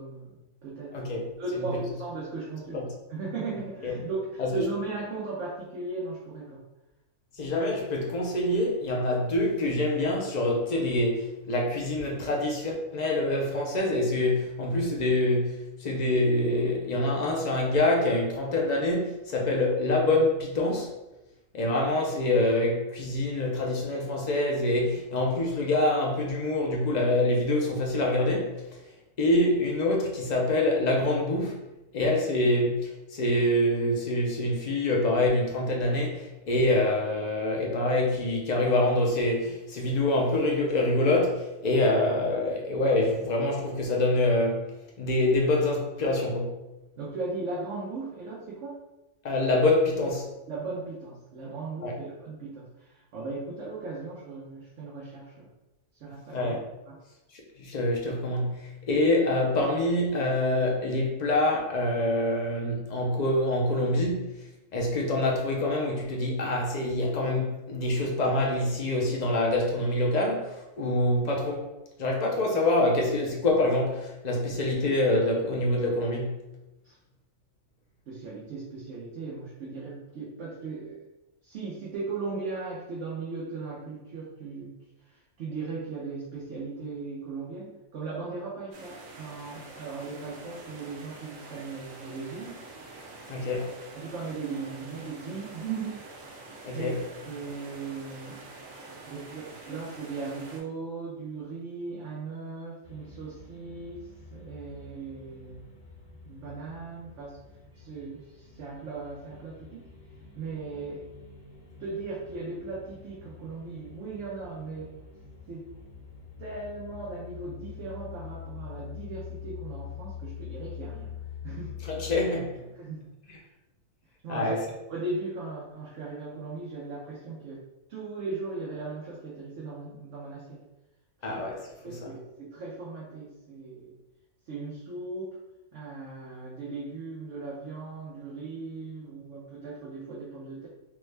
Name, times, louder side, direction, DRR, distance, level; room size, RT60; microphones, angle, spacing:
voice 1, 0.0-2.8 3.1-6.6 47.0-48.8 50.5-55.5 56.0-56.6 56.9-57.0 76.8-77.0 78.1-81.0 81.4-84.7 85.1-92.6 93.9-96.4 96.7-98.4 99.1-104.0 104.3-105.7 106.2-107.4 107.8-109.9 110.3-111.1 111.8-114.9 115.5-115.7 116.4-121.1 121.4-121.7 122.7-123.1 124.2-124.6 124.9-127.6 127.9-130.6 131.8-134.0 134.5-135.4 135.7-140.7, right 3 dB, 65° right, -5 dB, 1.0 m, -37 dB
voice 2, 0.9-1.2 2.7-2.8 3.8-3.9 4.4-4.6 7.4-20.9 21.5-28.6 29.2-31.6 31.9-44.6 45.0-46.6 49.2-50.3 51.8-51.9 56.3-56.6 57.3-64.3 64.7-71.7 72.0-76.4 93.3-93.7 96.6-97.0 121.8-122.6 124.3-124.6 131.2-132.1, left 1 dB, 75° left, -1 dB, 0.4 m, -26 dB
sound 1, 88.7-100.6, right 2 dB, 90° right, 1.1 m, -46 dB
sound 2, 102.8-122.1, left 7 dB, 40° left, 1.1 m, -45 dB
3.4 x 2.1 x 3.2 m, 0.98 s
omnidirectional pair, 1.4 m